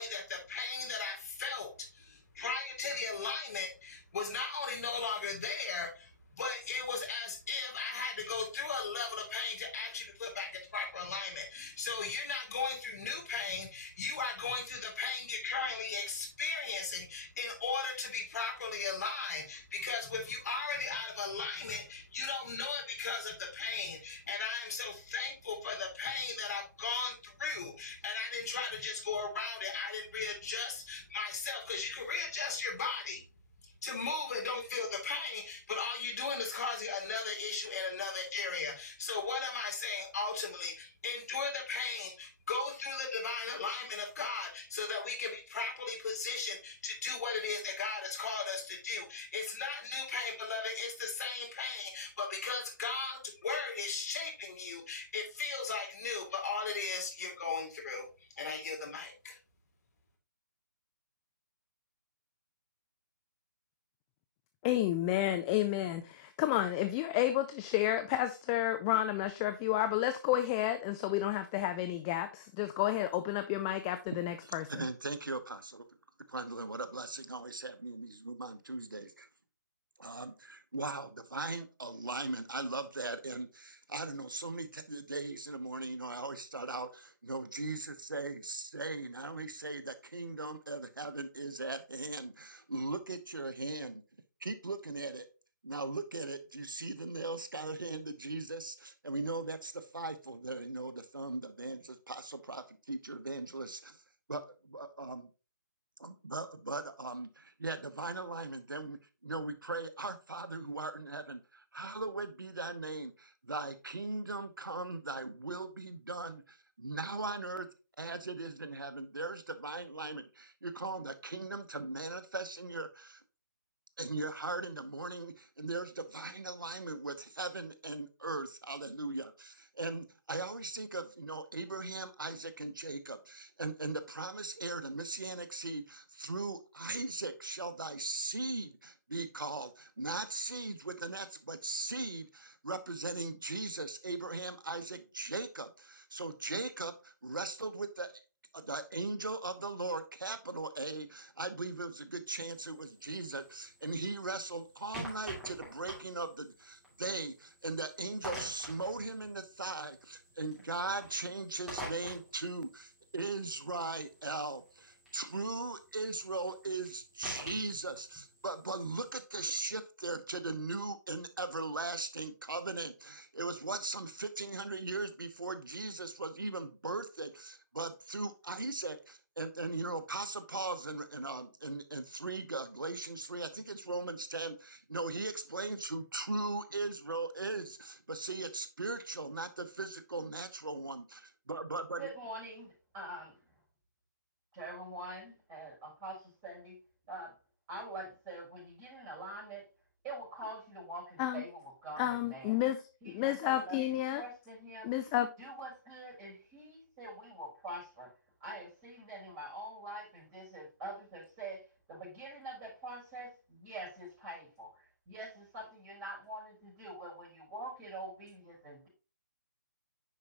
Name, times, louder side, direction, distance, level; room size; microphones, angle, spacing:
voice 1, 0.0-33.2 33.8-58.1 58.4-59.4, left 4 dB, 55° left, 2.9 m, -37 dB
voice 2, 64.6-74.8 201.2-201.4 202.0-202.8 203.1-204.2 204.8-205.3, left 14 dB, 15° left, 0.3 m, -31 dB
voice 3, 74.4-75.9 76.3-79.3 80.0-94.0 94.4-95.3 95.6-104.0 104.3-105.3 106.0-117.7 118.0-123.2 124.0-148.2 148.5-192.1, right 3 dB, 85° right, 1.1 m, -39 dB
sound 1, 152.5-169.2, equal, 5° right, 2.7 m, -49 dB
voice 4, 192.0-193.6 194.5-196.8 197.1-197.4 197.7-199.7 200.0-202.6 203.0-203.8 204.1-204.9 205.4-208.1 208.4-218.9, right 1 dB, 25° right, 4.6 m, -45 dB
9.6 x 5.0 x 2.9 m
figure-of-eight pair, 145°, 11 cm